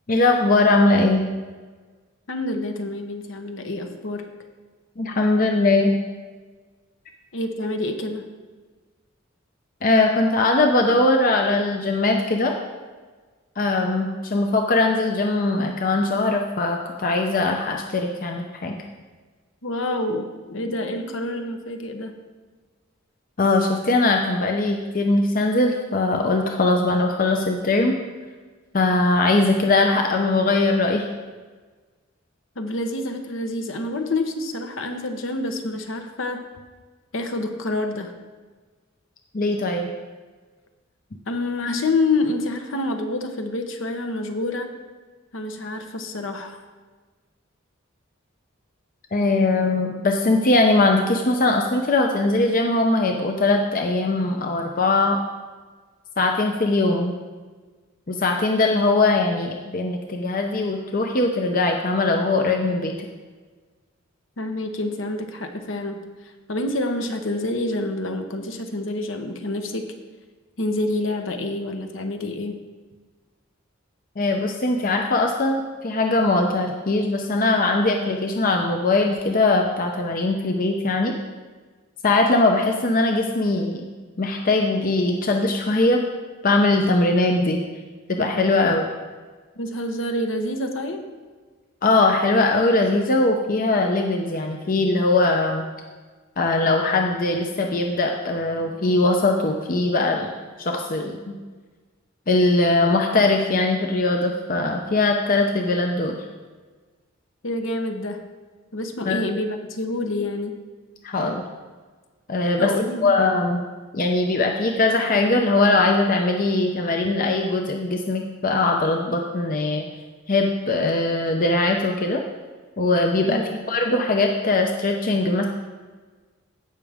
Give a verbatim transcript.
ايه الاخبار؟ عامله ايه؟ الحمد لله تمام. انتي عاملة ايه؟ اخبارك؟ الحمد لله. ايه بتعملي ايه كده؟ آه كنت قاعده بدور على الجيمات كده. آم، عشان بفكر انزل جيم كمان شهر، فكنت عايزه اشترك يعني في حاجه. واو، ايه ده؟ ايه القرار المفاجئ ده؟ اه شفتي، انا كان بقالي كتير نفسي انزل، فقلت خلاص بقى انا بخلص الترم، فعايزه كده الحق قبل ما اغير رايي. طب لذيذة، فكرة لذيذة. انا برضو نفسي الصراحة انزل جيم بس مش عارفة اخد القرار ده. ليه طيب؟ اما عشان انتي عارفة انا مضغوطة في البيت شوية، مشغولة، فمش عارفة الصراحة. آم، بس انتي يعني ما عندكيش مثلا، اصلا انتي لو تنزلي جيم هما هيبقوا تلات ايام او اربعة، ساعتين في اليوم، وساعتين ده اللي هو يعني بإنك تجهزي وتروحي وترجعي، فاهمة؟ لو هو قريب من بيتك. فاهمك، انتي عندك حق فعلا. طب انتي لو مش هتنزلي جيم، لو ما كنتيش هتنزلي جيم، كان نفسك تنزلي لعبة ايه ولا تعملي ايه؟ آه، بصي انتي عارفة أصلا في حاجة ما قلتلكيش، بس أنا عندي ابلكيشن على الموبايل كده بتاع تمارين في البيت يعني. ساعات لما بحس إن أنا جسمي محتاج يتشد شوية بعمل التمرينات دي، تبقى حلوة أوي. بتهزري؟ لذيذة طيب. اه حلوة أوي، لذيذة، وفيها ليفلز يعني، في اللي هو آه لو حد لسه بيبدأ، آه وفي وسط، وفي بقى الشخص المحترف يعني في الرياضة، ففيها التلات ليفلات دول. ايه ده جامد ده. طب اسمه ايه؟ بس بيبعتيهولي يعني. حاضر. آه، او بس هو قولي. يعني بيبقى فيه كذا حاجة، اللي هو لو عايزة تعملي تمارين لأي جزء في جسمك بقى، عضلات بطن، آه، هيب، آه، دراعات وكده. وبيبقى فيه برضه حاجات ستريتشنج مثلا.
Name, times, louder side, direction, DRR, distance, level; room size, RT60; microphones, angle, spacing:
voice 1, 0.1-1.2 5.0-6.0 9.8-12.5 13.6-18.8 23.4-28.0 28.7-31.1 39.3-39.9 49.1-55.2 56.2-57.1 58.1-63.0 74.2-81.1 82.0-83.9 84.2-86.1 86.4-87.6 88.1-88.9 91.8-95.6 96.4-100.3 100.6-101.3 102.3-106.2 109.0-109.2 111.0-111.4 112.3-112.7 113.0-113.6 113.9-119.9 120.3-122.2 122.8-125.5, left 2 dB, 45° left, 3 dB, 0.7 m, -21 dB
voice 2, 2.3-4.3 7.3-8.3 19.6-22.2 32.6-36.4 37.1-38.2 41.3-44.7 45.3-46.6 64.4-69.9 70.6-72.7 89.6-91.0 107.4-108.3 108.7-110.6 112.6-113.1 123.3-123.6, left 2 dB, 70° left, 5 dB, 1.0 m, -27 dB
16.0 x 6.0 x 3.5 m, 1.4 s
head